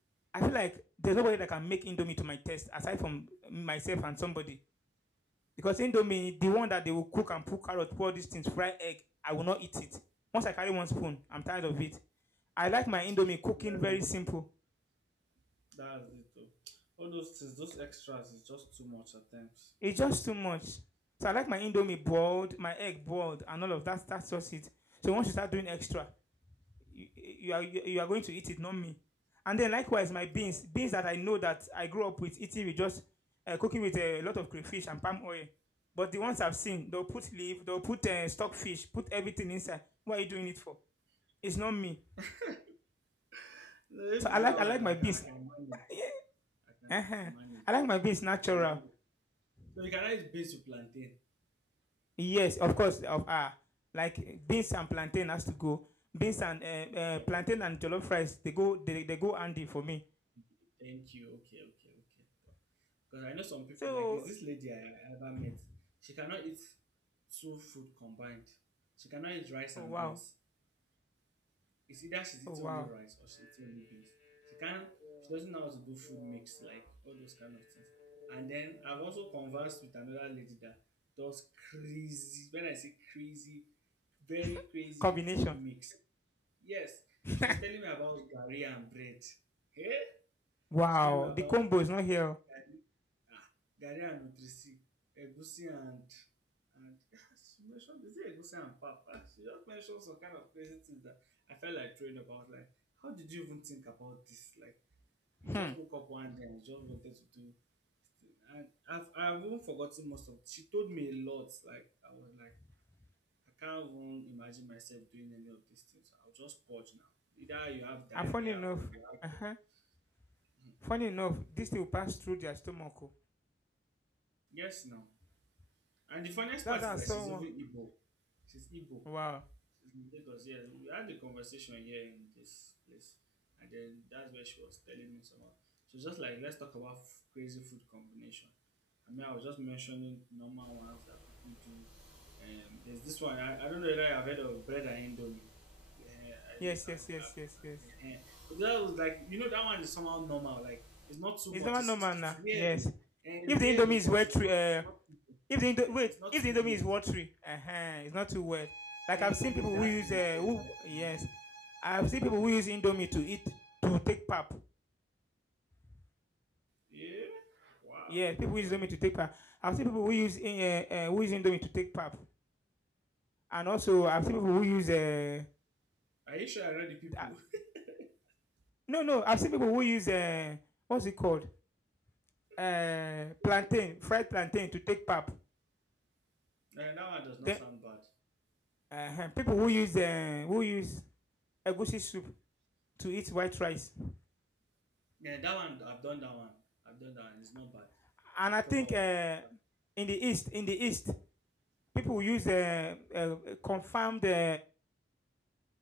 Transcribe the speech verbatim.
I feel like there's nobody that can make Indomie to my taste aside from myself and somebody. Because Indomie, the one that they will cook and put carrot, pour these things, fry egg, I will not eat it. Once I carry one spoon, I'm tired of it. I like my Indomie cooking very simple. That's it too. All those things, those extras is just too much at times. It's just too much. So I like my Indomie boiled, my egg boiled, and all of that. That's just it. So once you start doing extra, you, you are you are going to eat it, not me. And then likewise, my beans, beans that I know that I grew up with eating with just uh, cooking with a lot of crayfish and palm oil. But the ones I've seen, they'll put leaf, they'll put uh, stockfish, put everything inside. What are you doing it for? It's not me. So I like I like my beans. Yeah. Uh-huh. I like my beans natural. So you can eat beans with plantain. Yes, of course. Of uh, like beans and plantain has to go. Beans and uh, uh, plantain and jollof rice, they go they, they go handy for me. Thank you. Okay, okay, okay. Because I know some people so, like this lady I ever met. She cannot eat two food combined. She cannot eat rice and oh, wow. beans. It's either she's eating oh, wow. only rice or she's eating only beans. She can't. She doesn't know how to do food mix, like all those kind of things. And then I've also conversed with another lady that does crazy. When I say crazy, very crazy combination mix. Yes, she's telling me about gari and bread. Hey? Wow, the combo is not here. Gari, ah, gari and nutrici, egusi and and she mentioned this egusi and papa. She just mentioned some kind of crazy things that I felt like throwing about. Like, how did you even think about this? Like, I just woke up one day and just wanted to do. And I've I've even forgotten most of it. She told me a lot. Like, I was like, I can't even imagine myself doing any of these things. I'll just purge now. Either you have that. And funny enough, uh-huh. Mm-hmm. Funny enough, this will pass through their stomach. Yes, no. And the funniest part is that so she's even Igbo. She's Igbo. Wow. Because yes, we had the conversation here in this place, and then that's where she was telling me some. She was just like, let's talk about f- crazy food combination. I mean, I was just mentioning normal ones that we do. Um, there's this one. I, I don't know whether I've heard of bread and Indomie. Yeah, yes, yes, yes, yes, yes, yes. But that was like, you know, that one is somehow normal. Like, it's not too. It's much. Not normal now. Yes. And if the Indomie is watery, uh, if the Indo- wait, if the Indomie is watery, uh huh, it's not too wet. Like I've seen people who use uh, who yes, I've seen people who use Indomie to eat to take pap. Yeah. Wow. Yeah, people use Indomie to take pap. I've seen people who use uh, uh, who use Indomie to take pap. And also I've seen people who use. Uh, Are you sure I know the people? Uh, no, no. I've seen people who use uh, what's it called? Uh, plantain, fried plantain to take pap. Uh, that one does not the, sound bad. Uh, people who use uh, who use egusi soup to eat white rice. Yeah, that one I've done that one. I've done that one. It's not bad. And I think uh, in the east, in the east, people use uh, uh, confirmed uh,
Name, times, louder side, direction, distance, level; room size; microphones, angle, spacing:
voice 1, 0.3-0.7 1.0-4.6 5.6-8.9 9.2-10.0 10.3-11.9 12.6-14.4 19.8-20.8 21.2-24.6 25.0-26.1 26.9-28.9 29.5-33.0 33.5-35.5 36.0-39.8 40.1-40.8 41.4-42.0 44.2-45.2 45.9-46.2 46.9-47.3 47.7-48.8 52.2-53.5 53.9-55.8 56.1-60.0 63.8-64.2 65.4-65.5 69.8-70.2 72.6-72.9 85.0-85.6 87.3-87.6 90.7-92.4 105.5-105.7 118.2-118.9 119.2-119.6 120.8-123.1 126.7-127.4 129.1-129.4 146.6-147.8 151.5-152.8 153.5-154.8 155.5-158.7 159.1-161.3 161.8-163.4 163.8-164.6 168.1-172.2 173.5-175.5 177.2-177.3 178.9-180.6 180.9-181.5 182.6-185.4 187.5-187.6 188.9-191.0 191.7-192.3 193.0-194.1 198.3-199.4 200.0-201.1 201.9-204.6, left 1 dB, 15° left, 0.5 m, -33 dB
voice 2, 13.6-14.0 15.7-19.7 30.4-30.6 42.2-42.6 43.3-45.8 46.8-47.7 48.5-48.9 49.8-51.2 57.1-57.4 60.8-62.0 63.1-65.6 66.0-66.7 67.3-68.6 69.0-70.3 71.9-74.1 74.5-75.0 75.3-77.6 78.3-80.8 81.2-83.7 84.3-85.2 85.4-86.0 86.6-87.0 87.4-89.3 89.7-90.2 91.0-91.6 92.5-92.8 93.3-93.5 93.8-94.8 95.2-96.2 96.7-101.2 101.5-102.7 103.0-104.7 105.4-107.5 108.2-112.5 113.6-117.1 117.4-119.2 120.6-120.7 124.5-125.1 126.1-127.9 128.5-129.1 129.8-133.1 133.6-135.5 135.9-138.5 139.1-141.9 142.4-145.5 146.0-147.3 147.8-150.8 151.1-152.9 153.2-154.5 154.8-154.9 155.3-155.4 155.8-156.8 159.2-161.2 166.9-168.8 174.2-174.4 176.3-178.1 182.5-182.6 183.4-183.7 184.0-184.1 186.7-188.1 195.2-197.9 198.5-199.1, right 3 dB, 70° right, 0.9 m, -44 dB
sound 1, 73.2-79.9, left 4 dB, 45° left, 2.2 m, -59 dB
sound 2, 140.6-151.2, equal, 5° right, 2.3 m, -58 dB
sound 3, 158.6-163.8, right 3 dB, 35° right, 2.5 m, -49 dB
7.2 x 3.8 x 4.0 m
head